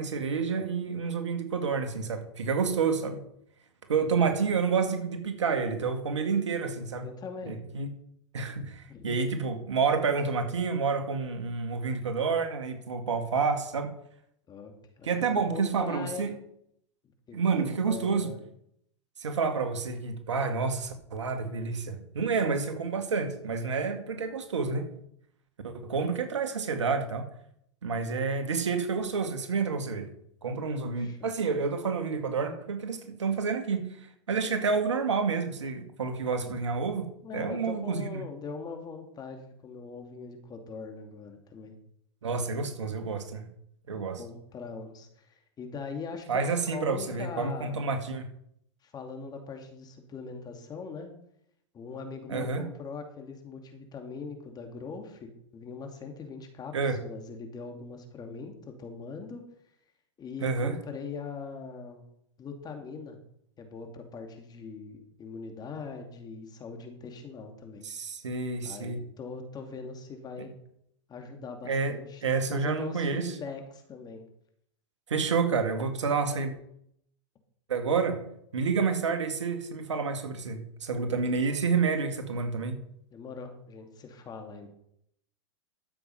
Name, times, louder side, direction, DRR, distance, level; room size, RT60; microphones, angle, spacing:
voice 1, 0.0-3.2 3.9-7.1 7.5-7.9 8.3-13.9 15.0-16.3 17.3-18.3 19.2-24.9 25.6-27.3 27.8-30.1 30.4-33.9 34.3-38.2 42.2-43.5 43.9-44.2 46.3-48.3 52.3-52.7 56.7-57.0 60.4-60.8 67.8-69.0 70.4-70.5 71.6-73.3 75.1-76.5 77.7-78.2 78.5-82.8, right 5 dB, 90° right, 7 dB, 2.1 m, -29 dB
voice 2, 7.0-7.5 8.9-9.2 14.5-16.3 17.3-18.4 30.9-31.3 37.2-41.8 43.9-47.8 48.8-51.1 51.7-59.4 60.2-62.0 62.4-63.2 63.6-67.9 68.6-70.5 71.1-74.2 83.1-84.7, left 4 dB, 25° left, 5 dB, 2.6 m, -41 dB
12.5 x 7.7 x 5.6 m, 0.72 s
hypercardioid pair, 110°, 15 cm